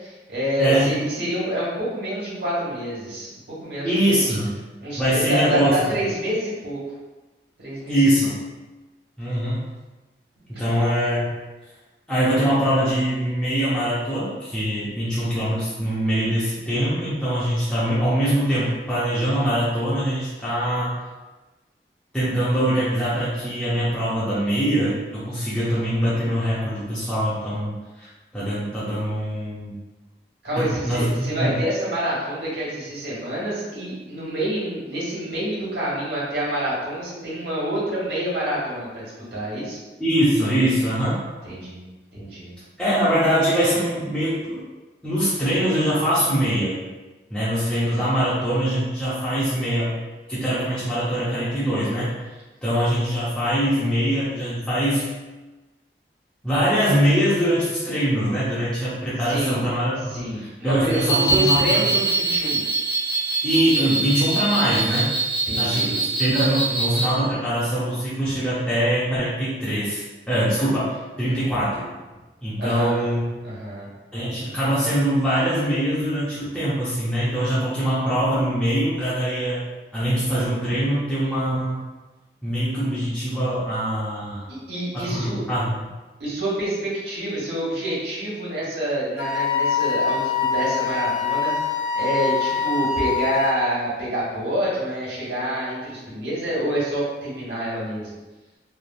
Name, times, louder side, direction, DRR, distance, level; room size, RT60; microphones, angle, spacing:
voice 1, 0.0-4.3 4.8-6.8 7.6-8.0 10.5-10.8 30.4-39.0 39.3-39.8 41.4-42.5 59.3-59.6 60.1-62.6 65.4-65.9 72.6-73.0 73.4-73.9 84.5-85.4 86.2-98.1, right 1 dB, 75° right, -8 dB, 1.4 m, -27 dB
voice 2, 0.6-0.9 3.8-4.5 5.0-5.8 7.9-8.3 9.2-9.7 10.5-11.3 12.1-21.0 22.1-28.1 28.3-29.8 30.6-31.6 40.0-41.5 42.8-44.6 45.0-46.8 47.3-50.0 50.3-52.2 52.6-55.1 56.4-61.9 63.4-65.1 65.6-71.9 72.4-73.2 74.1-79.7 79.9-81.9 82.4-84.5 84.9-85.9, equal, 5° left, -11 dB, 0.6 m, -23 dB
sound 1, 60.9-67.1, right 3 dB, 90° left, 1.1 m, -23 dB
Wind instrument woodwind instrument, 89.2-93.6, left 5 dB, 70° left, 0.5 m, -24 dB
3.2 x 2.5 x 2.5 m, 1.2 s
head